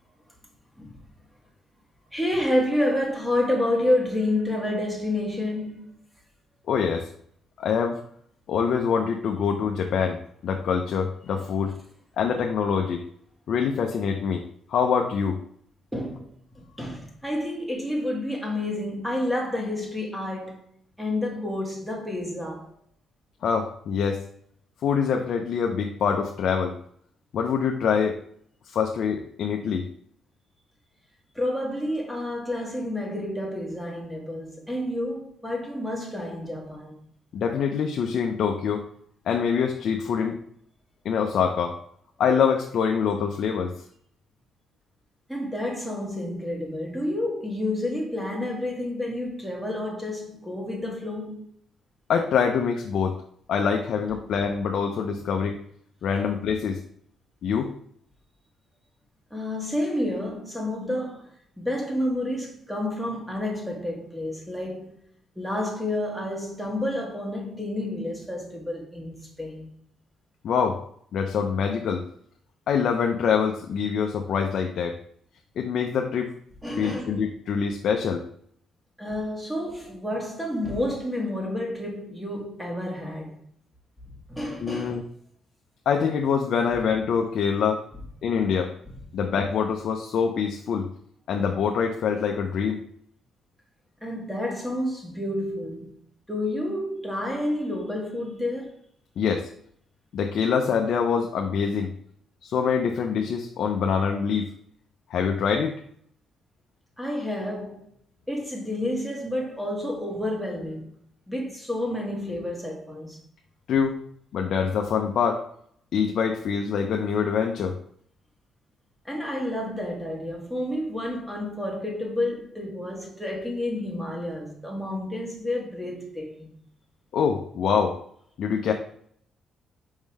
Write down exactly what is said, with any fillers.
Hey, have you ever thought about your dream travel destination? Oh, yes. I have always wanted to go to Japan. The culture, the food, and the technology really fascinate me. How about you? I think Italy would be amazing. I love the history, art, and the courts, the pizza. Ah, yes. Food is definitely a big part of travel. What would you try first i- in Italy? Probably a classic margherita pizza in Naples. And you, what you must try in Japan? Definitely sushi in Tokyo and maybe a street food in, in Osaka. I love exploring local flavors. And that sounds incredible. Do you usually plan everything when you travel or just go with the flow? I try to mix both. I like having a plan but also discovering random places. You? Uh, same here, some of the best memories come from unexpected place. Like last year, I stumbled upon a teeny village festival in Spain. Wow, that sounds magical. I love when travels give you a surprise like that. It makes the trip feel truly, truly special. Uh, so, what's the most memorable trip you ever had? Hmm, I think it was when I went to Kerala in India. The backwaters was so peaceful and the boat ride felt like a dream. And that sounds beautiful. Do you try any local food there? Yes, the Kerala sadhya was amazing. So many different dishes on banana leaf. Have you tried it? I have. It's delicious but also overwhelming with so many flavors at once. True, but that's the fun part. Each bite feels like a new adventure. And I love that idea. For me, one unforgettable trip was trekking in Himalayas. The mountains were breathtaking. Oh, wow. Did you catch?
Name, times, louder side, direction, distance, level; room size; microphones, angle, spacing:
voice 1, 2.1-5.9 11.4-11.5 15.9-20.7 21.0-22.7 31.4-37.0 45.3-51.5 59.3-64.9 65.4-69.7 76.6-77.2 79.0-83.4 84.3-85.0 94.0-95.9 96.3-98.8 107.0-107.9 108.3-110.9 111.3-113.2 119.1-126.5, left 1 dB, 5° right, 1.9 m, -29 dB
voice 2, 6.7-7.1 7.6-8.0 8.5-11.8 12.2-13.0 13.5-15.4 23.4-24.2 24.8-26.8 27.3-28.2 28.7-29.9 37.3-38.8 39.3-40.4 41.0-41.8 42.2-43.7 52.1-53.2 53.5-55.6 56.0-56.8 57.4-57.7 70.4-70.8 71.1-72.0 72.7-74.9 75.6-76.3 76.8-78.2 84.6-85.0 85.9-87.8 88.2-88.7 89.1-90.9 91.3-92.8 99.2-99.5 100.1-101.9 102.4-104.5 105.1-105.7 113.7-113.9 114.3-115.4 115.9-117.8 127.1-128.0 128.4-128.7, left 6 dB, 70° left, 0.6 m, -25 dB
5.3 x 3.7 x 4.8 m
cardioid pair, 90°, 0 cm